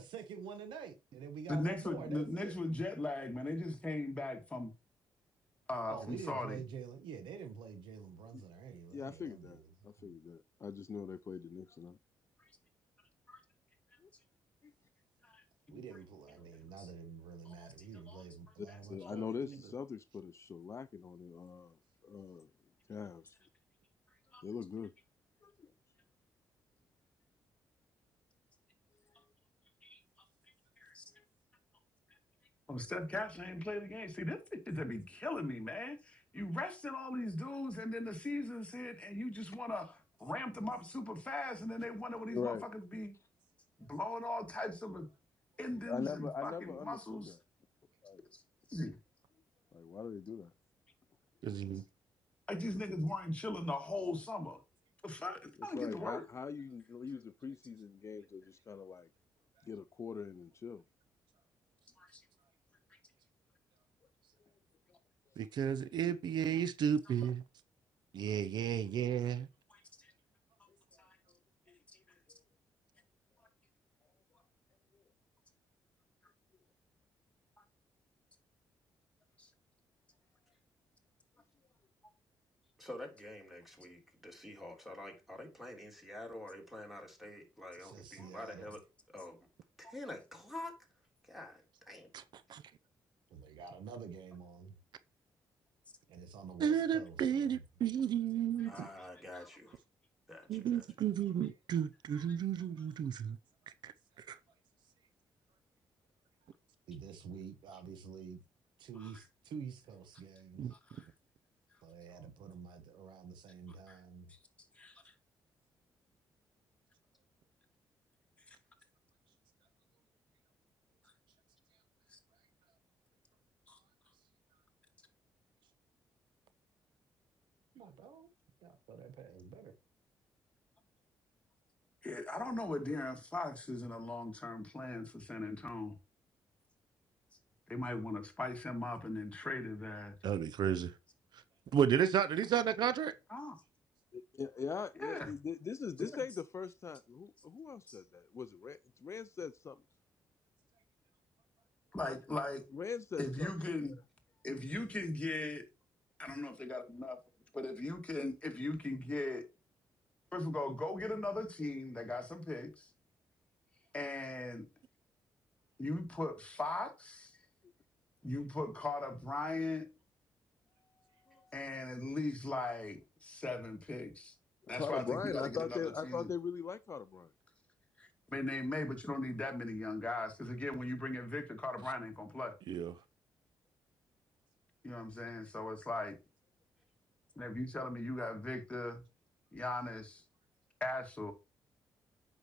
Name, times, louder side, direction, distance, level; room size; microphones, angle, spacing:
voice 1, 0.0-2.5 5.9-9.7 15.7-19.7 51.6-51.7 59.5-59.7 64.2-64.3 87.8-88.7 93.3-94.8 96.1-97.6 104.8-104.9 106.4-106.5 106.9-108.4 108.8-110.7 111.8-114.3 121.7-121.8 122.3-122.4 124.1-124.2 124.5-124.6 125.6-125.7 127.7-128.3 128.6-129.7 150.7-150.8, right 6 dB, 85° right, 1.2 m, -48 dB
voice 2, 1.5-4.7 5.7-6.6 13.3-13.4 15.2-15.4 15.7-15.8 16.8-16.9 17.6-17.7 18.1-18.2 19.0-19.1 24.3-24.4 29.8-30.0 30.8-31.0 32.7-43.2 43.8-45.1 45.6-47.4 48.3-48.4 48.7-49.0 52.5-54.6 55.0-56.2 62.0-62.2 69.7-70.1 71.0-71.2 71.9-72.0 79.4-79.5 87.8-87.9 88.2-88.3 109.0-109.1 110.7-111.1 113.9-114.0 114.8-115.1 118.5-118.6 122.1-122.2 123.7-123.8 132.0-136.0 137.7-140.1 143.3-143.6 145.0-145.3 146.0-146.2 147.9-148.0 151.9-152.6 153.2-154.0 154.4-155.6 156.2-157.2 157.5-159.4 160.3-162.9 163.9-164.7 165.8-167.4 168.2-169.9 171.3-174.3 174.7-176.3 178.0-182.6 184.8-186.2 187.4-189.0 189.5-190.2 190.8-191.3, left 2 dB, 15° left, 2.2 m, -39 dB
voice 3, 8.9-9.6 10.0-12.0 14.0-14.1 14.6-14.7 18.6-21.8 22.0-22.5 22.9-23.4 24.4-24.9 25.4-25.7 42.3-42.7 45.9-47.4 48.0-48.2 49.7-50.5 55.6-59.1 59.7-60.8 71.7-71.8 72.3-72.4 144.1-149.8 152.1-152.2 152.7-153.9 171.2-171.5 174.7-177.3, left 6 dB, 40° left, 0.4 m, -42 dB
voice 4, 51.4-51.8 65.4-67.4 68.1-69.5 92.1-92.2 92.5-92.6 96.6-98.9 100.5-103.4 103.7-104.4 110.6-110.7 140.2-140.9 141.3-141.4 141.7-143.1 182.7-182.9, right 8 dB, 70° right, 0.6 m, -33 dB
voice 5, 82.8-88.8 89.1-89.5 89.8-90.8 91.2-92.1 98.6-99.8 100.3-100.8, left 1 dB, 5° right, 3.4 m, -48 dB
8.2 x 6.2 x 3.0 m
cardioid pair, 85°, 8 cm